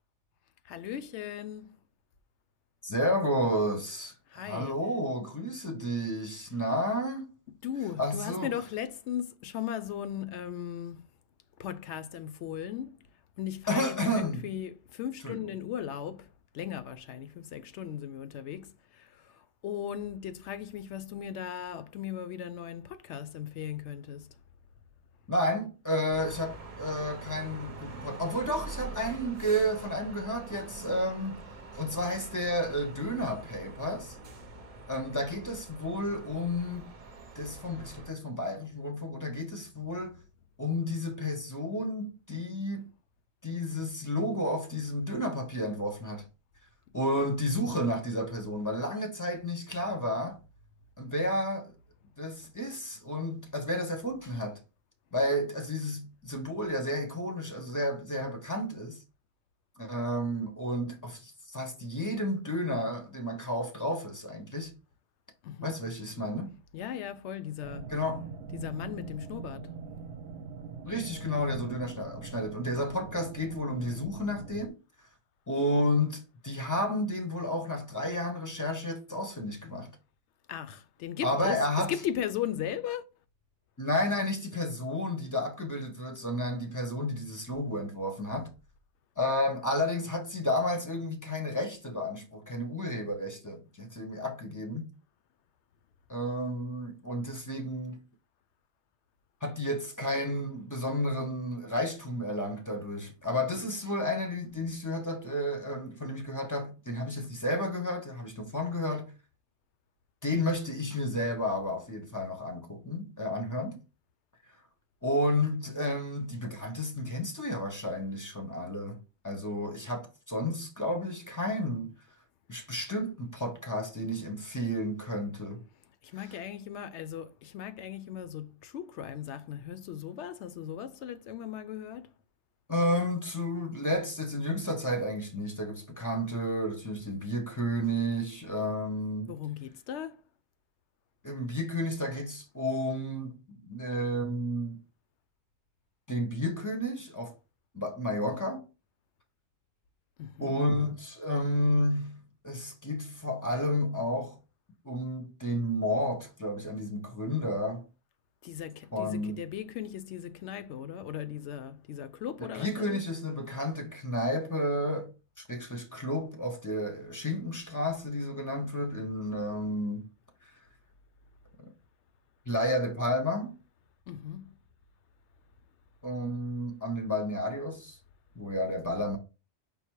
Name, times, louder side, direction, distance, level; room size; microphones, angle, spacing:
voice 1, 0.7-1.8 4.3-4.8 7.6-11.0 11.6-13.0 13.4-16.3 16.5-24.3 65.4-65.8 66.7-67.9 68.5-69.6 80.5-83.0 126.1-132.1 139.3-140.2 150.2-150.6 158.4-163.0 174.1-174.5, left 10 dB, 80° left, 0.9 m, -37 dB
voice 2, 2.8-7.3 8.0-8.5 13.7-14.4 15.2-15.4 25.3-31.5 31.7-34.2 34.9-36.9 37.3-40.2 40.6-42.9 43.4-46.2 46.9-50.4 51.0-51.7 52.2-54.6 55.1-59.0 59.8-64.8 65.6-66.6 67.9-68.3 70.8-74.8 75.5-79.9 81.2-81.9 83.8-88.5 89.2-94.9 96.1-98.0 99.4-109.1 110.2-113.8 115.0-121.9 122.5-125.6 132.7-139.3 141.2-144.8 146.1-147.3 147.7-148.7 150.4-152.2 152.4-154.4 154.8-157.9 158.9-159.4 162.4-170.1 170.4-170.5 172.5-173.6 176.0-178.0 178.4-179.2, left 1 dB, 20° left, 0.6 m, -31 dB
sound 1, 26.1-38.1, right 3 dB, 40° right, 0.6 m, -45 dB
sound 2, 67.6-74.7, right 5 dB, 90° right, 0.9 m, -43 dB
5.3 x 2.0 x 4.5 m
omnidirectional pair, 1.2 m